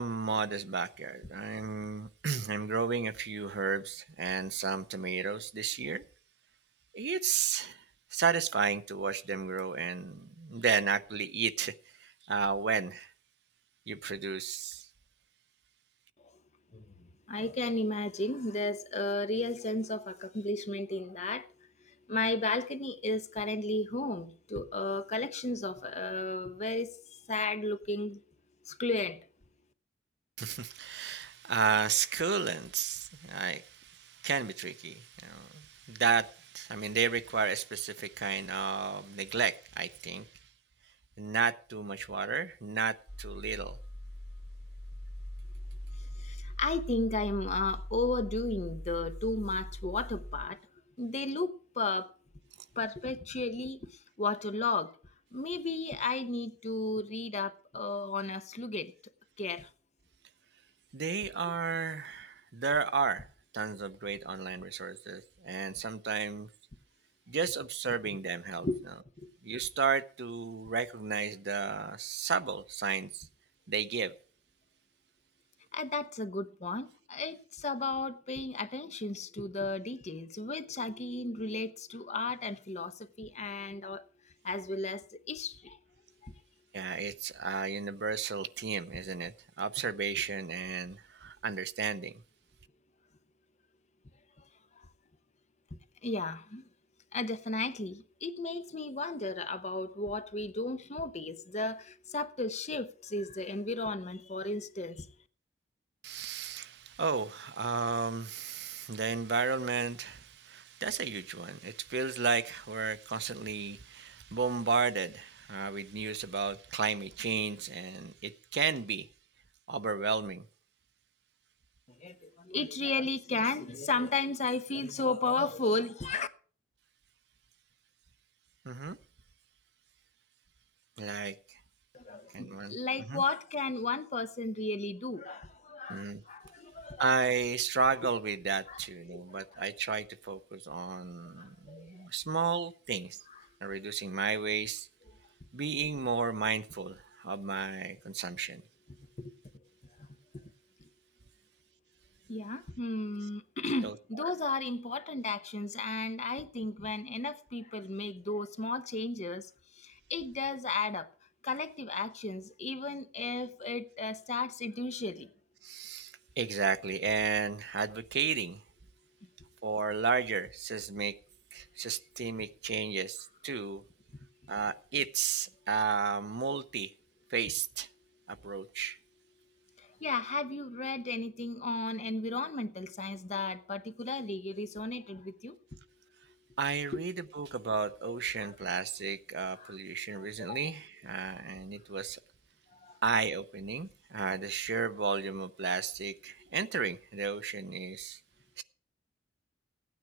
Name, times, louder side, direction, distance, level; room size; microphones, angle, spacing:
voice 1, 0.0-6.0 6.9-7.8 8.1-11.7 12.0-13.1 13.9-14.9 30.4-40.3 41.2-43.8 60.9-63.3 63.5-66.5 67.3-68.7 69.4-73.3 73.7-74.1 86.7-92.1 106.0-119.1 119.7-120.4 128.6-129.0 131.0-131.6 132.3-132.7 133.1-133.2 135.9-136.2 137.0-143.2 143.6-144.9 145.5-148.6 153.8-154.0 165.6-168.6 169.6-171.1 171.5-173.8 174.5-176.9 177.3-177.9 178.3-179.0 186.6-192.2 193.0-198.2 198.6-198.7, right 5 dB, 70° right, 0.7 m, -33 dB
voice 2, 16.7-21.5 22.1-26.9 27.3-28.2 28.7-29.2 46.2-50.6 51.0-52.1 52.8-53.9 54.2-54.9 55.3-58.9 59.4-59.7 68.6-68.8 75.7-84.1 84.4-85.8 86.2-86.3 96.0-96.6 97.1-105.1 122.0-126.3 131.9-137.1 138.7-138.8 139.1-139.6 141.4-141.9 149.2-149.3 150.0-150.1 152.3-159.5 159.8-161.1 161.4-165.3 179.8-185.5 186.9-187.0 188.4-188.5 189.6-189.8 190.1-190.7 192.7-192.9, left 3 dB, 40° left, 0.9 m, -34 dB
sound 1, 43.1-50.5, left 1 dB, 60° left, 2.6 m, -42 dB
16.0 x 9.4 x 4.8 m
head